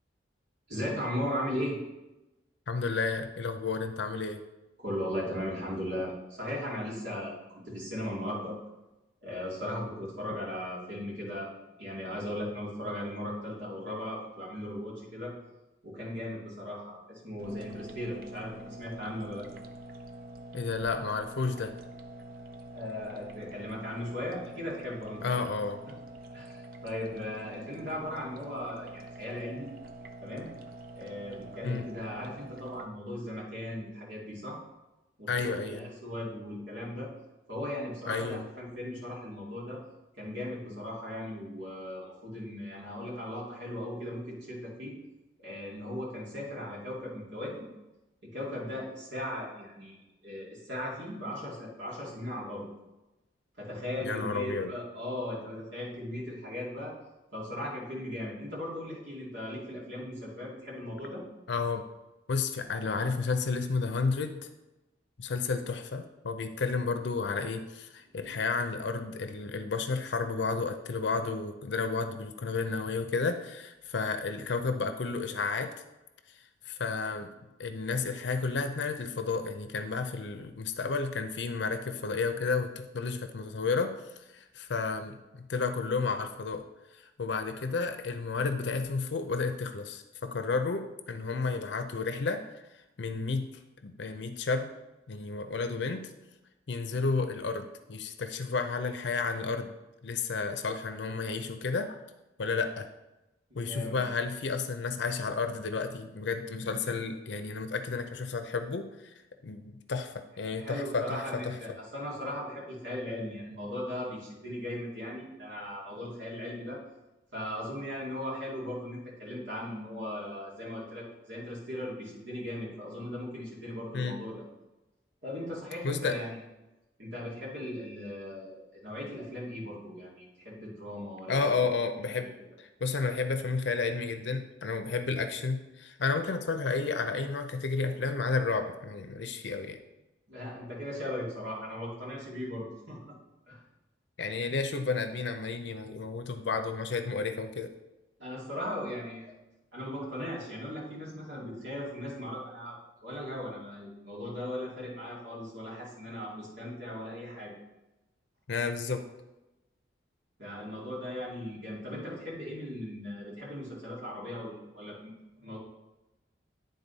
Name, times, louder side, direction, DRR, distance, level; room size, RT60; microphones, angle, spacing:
voice 1, 0.7-1.8 4.8-8.6 9.2-11.5 11.8-15.3 15.8-19.5 22.7-25.4 25.8-25.9 26.3-29.7 30.2-30.5 30.9-34.6 35.2-37.1 37.5-39.8 40.2-44.9 45.4-47.7 48.2-50.0 50.2-52.7 53.6-56.9 57.3-61.2 68.2-68.4 103.5-104.0 110.6-116.8 117.3-124.4 125.2-126.4 127.0-131.6 132.0-132.3 140.3-143.1 143.5-143.6 148.2-149.3 149.7-157.6 160.4-165.6, left 1 dB, 75° right, -5 dB, 2.4 m, -38 dB
voice 2, 2.7-4.4 20.5-21.7 25.2-25.8 31.6-31.9 35.3-35.8 38.1-38.4 54.0-54.7 61.5-61.8 62.3-64.5 65.2-75.7 76.7-77.3 77.6-83.9 84.3-86.6 87.0-92.6 93.0-93.5 93.8-94.7 95.1-96.1 96.7-99.7 100.0-102.0 102.4-102.9 103.6-109.1 109.4-111.6 123.9-124.2 125.8-126.1 131.3-132.3 132.6-139.8 144.2-147.7 158.5-159.0, left 4 dB, 75° left, 8 dB, 0.5 m, -32 dB
sound 1, 17.4-32.9, right 1 dB, 50° right, 0.5 m, -46 dB
9.7 x 3.9 x 4.0 m, 1.0 s
head